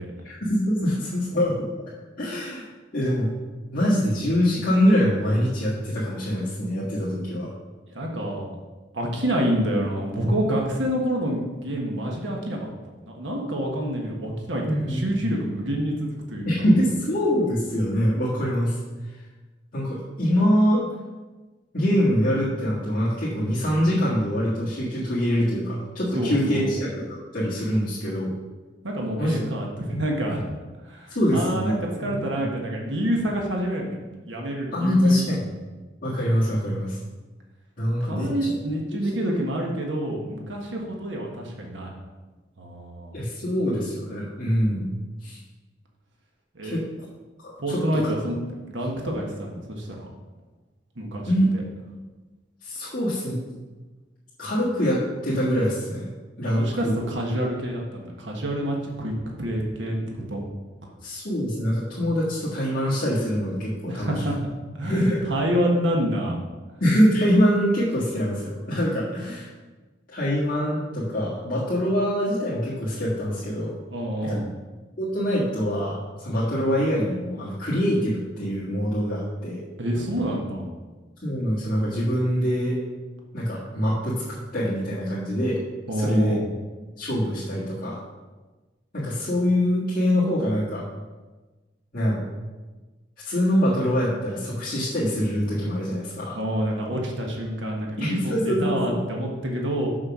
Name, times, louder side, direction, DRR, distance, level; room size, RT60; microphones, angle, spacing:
voice 1, 0.2-1.5 2.2-2.6 2.9-3.3 3.7-7.5 14.6-15.3 16.5-18.8 19.7-20.8 21.7-28.3 29.2-29.4 29.9-30.0 31.1-32.5 34.7-35.5 36.0-37.0 37.8-38.3 38.9-39.1 43.1-44.9 45.2-45.4 46.6-46.8 47.4-47.8 49.0-49.1 51.3-51.5 52.6-53.4 54.4-56.1 56.4-56.9 61.0-64.1 64.8-65.2 66.8-69.5 70.1-73.8 74.2-74.4 75.0-79.6 81.2-82.8 83.3-85.6 86.0-86.4 87.0-88.0 88.9-90.9 91.9-92.2 93.2-96.4 98.0-99.0, equal, 50° left, -9 dB, 1.8 m, -24 dB
voice 2, 7.9-8.4 8.9-12.7 13.0-16.5 26.1-26.8 28.8-30.4 30.8-35.2 38.0-42.0 42.6-43.2 46.5-46.8 47.6-48.4 48.7-50.1 51.0-51.2 51.5-51.6 56.5-60.4 63.9-64.4 64.8-66.4 73.9-74.5 79.8-80.7 85.9-86.4 96.3-99.9, equal, 85° right, 0 dB, 1.4 m, -27 dB
6.4 x 6.0 x 6.1 m, 1.3 s
head